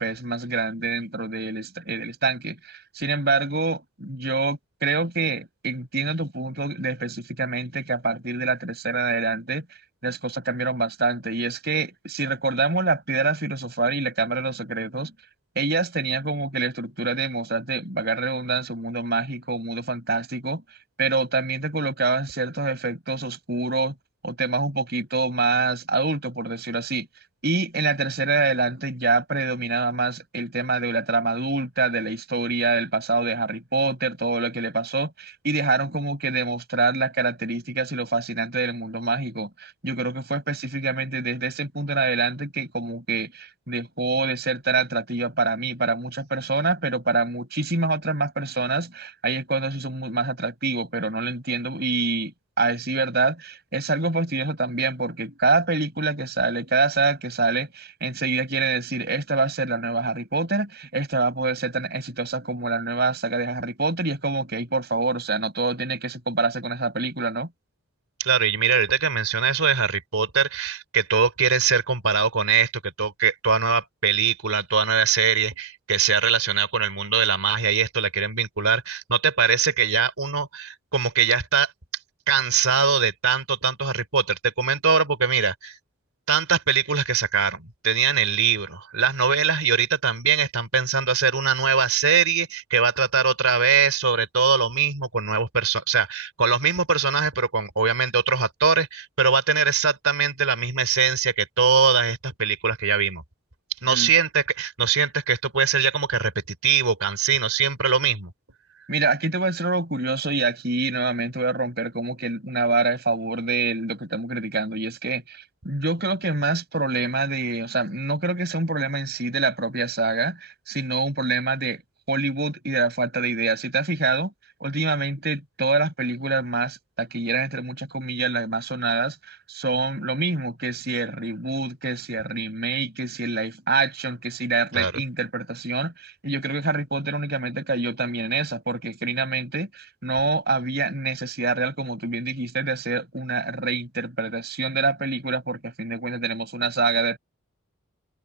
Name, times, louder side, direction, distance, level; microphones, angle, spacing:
voice 1, 0.0-9.6 10.0-15.1 15.6-20.6 21.0-23.9 24.2-27.1 27.4-52.3 52.6-67.5 103.9-104.1 108.9-121.8 122.1-124.3 124.6-147.2, right 3 dB, 50° right, 6.0 m, -25 dB
voice 2, 68.2-72.7 73.0-81.7 82.3-85.8 86.3-87.6 87.8-103.2 103.8-106.3 106.6-108.3 134.7-134.9, right 6 dB, 85° right, 3.2 m, -22 dB
head